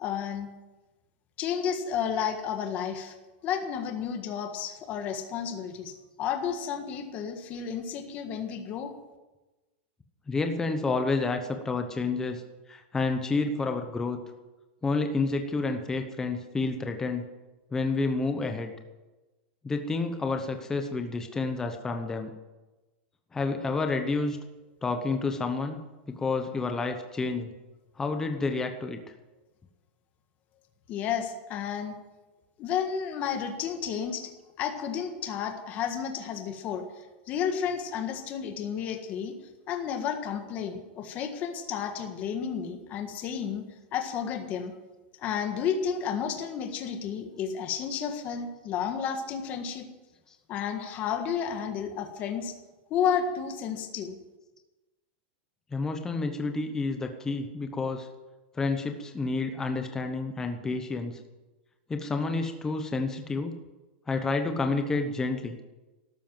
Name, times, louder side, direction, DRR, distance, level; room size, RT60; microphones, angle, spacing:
voice 1, 0.0-0.5 1.4-3.2 3.4-8.9 30.9-32.0 32.6-39.3 39.7-43.6 43.9-44.7 45.2-49.9 50.5-52.5 52.9-54.2, left 7 dB, 25° left, 6 dB, 1.6 m, -32 dB
voice 2, 10.3-12.4 12.7-14.2 14.8-17.3 17.7-18.7 19.6-22.3 23.3-24.4 24.8-25.8 26.1-27.5 28.0-29.0 55.7-58.1 58.6-61.2 61.9-63.5 64.1-65.6, left 3 dB, 10° left, 6 dB, 0.9 m, -29 dB
13.0 x 12.0 x 7.7 m, 1.1 s
supercardioid pair, 170°, 6 cm